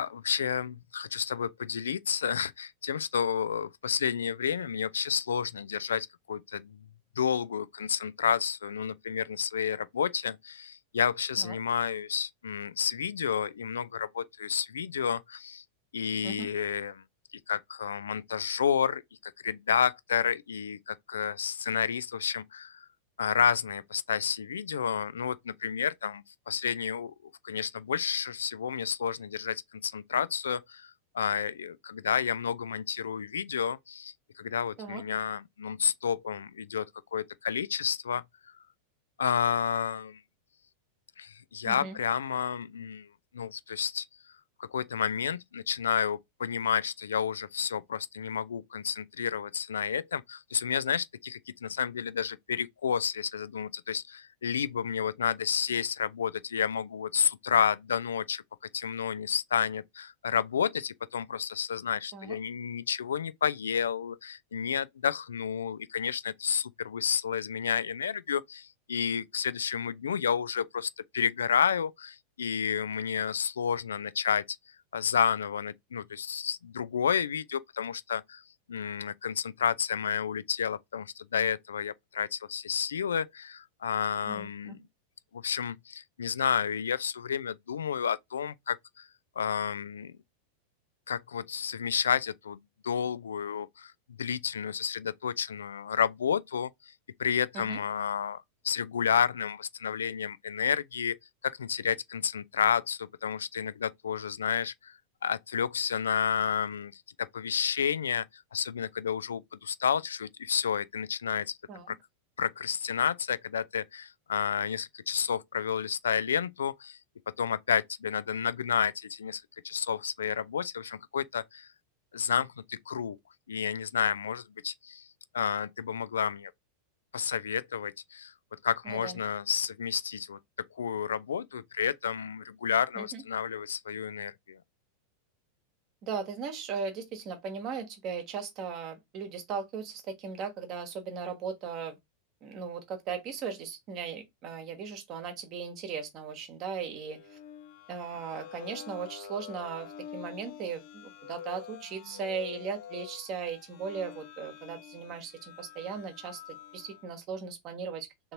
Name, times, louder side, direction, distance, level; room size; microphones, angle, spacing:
voice 1, 0.0-6.8 7.2-15.6 15.9-17.0 17.5-22.8 23.2-38.2 39.2-40.2 41.2-43.1 43.3-44.1 44.6-58.4 58.7-74.6 74.9-78.4 78.7-84.8 85.3-89.1 89.4-90.1 91.1-93.9 94.2-96.7 97.2-101.2 101.4-111.6 111.9-112.0 112.4-117.0 117.4-121.7 122.1-123.2 123.5-125.1 125.3-126.5 127.1-128.3 128.6-130.4 130.8-134.6, left 7 dB, 70° left, 0.3 m, -30 dB
voice 2, 41.6-42.0 62.1-62.4 84.3-84.8 97.5-97.8 111.7-111.9 128.8-129.2 132.9-133.2 136.0-142.0 142.4-147.2 147.9-158.3, right 6 dB, 35° right, 1.2 m, -38 dB
sound 1, 146.9-157.1, left 8 dB, 50° left, 0.8 m, -46 dB
3.7 x 2.9 x 4.5 m
figure-of-eight pair, 90°, 0 cm